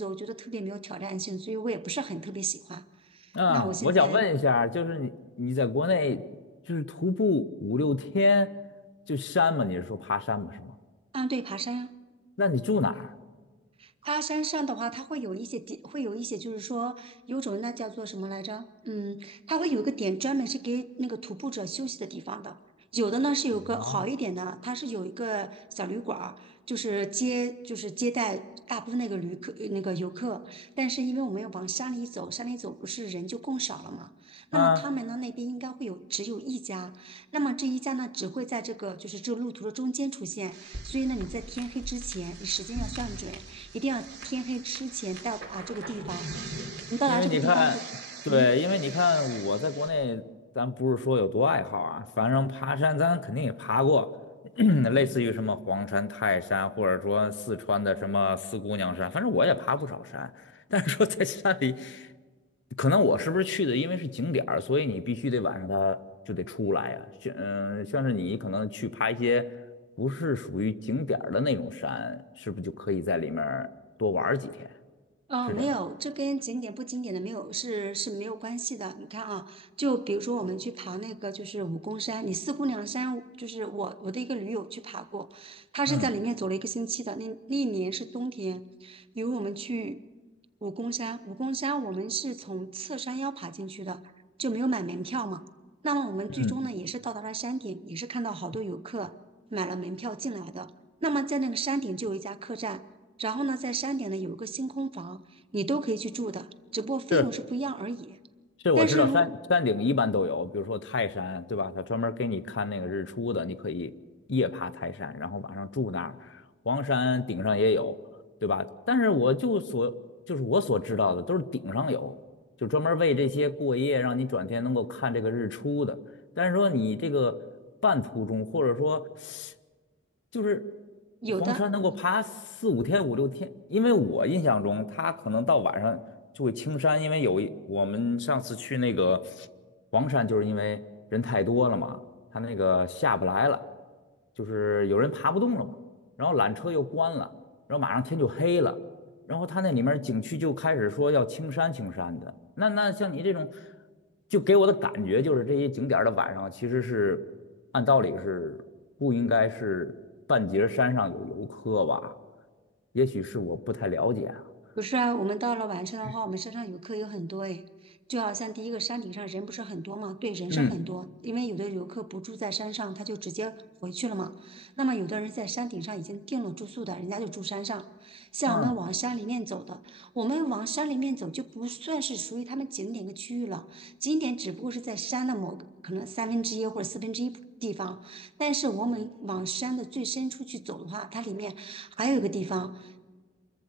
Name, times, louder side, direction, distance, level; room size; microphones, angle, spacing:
voice 1, 0.0-2.8 3.1-4.2 11.1-11.9 13.8-22.6 22.9-46.3 46.9-47.7 48.3-48.5 75.3-90.0 90.6-94.0 94.4-95.4 95.8-99.1 99.5-100.7 101.0-102.8 103.2-105.2 105.5-108.2 108.8-109.3 131.2-131.6 164.8-193.0, right 3 dB, 30° right, 0.7 m, -32 dB
voice 2, 3.3-5.1 5.4-6.2 6.7-8.5 9.1-10.7 12.4-13.1 23.8-24.0 34.5-34.8 47.1-47.8 48.3-50.2 50.5-54.1 54.6-60.3 60.7-62.1 62.8-66.0 66.3-69.5 70.0-73.7 74.0-74.6 75.5-75.6 85.9-86.1 96.4-96.6 107.1-107.3 108.6-113.9 114.3-116.2 116.7-118.0 118.4-120.0 120.3-122.1 122.6-126.0 126.4-127.4 127.8-129.5 130.3-130.7 131.4-132.3 132.6-136.0 136.4-139.5 139.9-140.8 141.1-142.0 142.3-143.6 144.4-145.7 146.2-147.3 147.7-148.8 149.3-153.5 154.3-157.2 157.7-158.6 159.0-159.9 160.3-162.1 162.9-164.4 170.5-170.7 178.5-178.7, left 4 dB, 70° left, 0.8 m, -26 dB
sound 1, 40.5-49.9, right 3 dB, 60° right, 4.0 m, -41 dB
27.5 x 14.0 x 6.7 m
head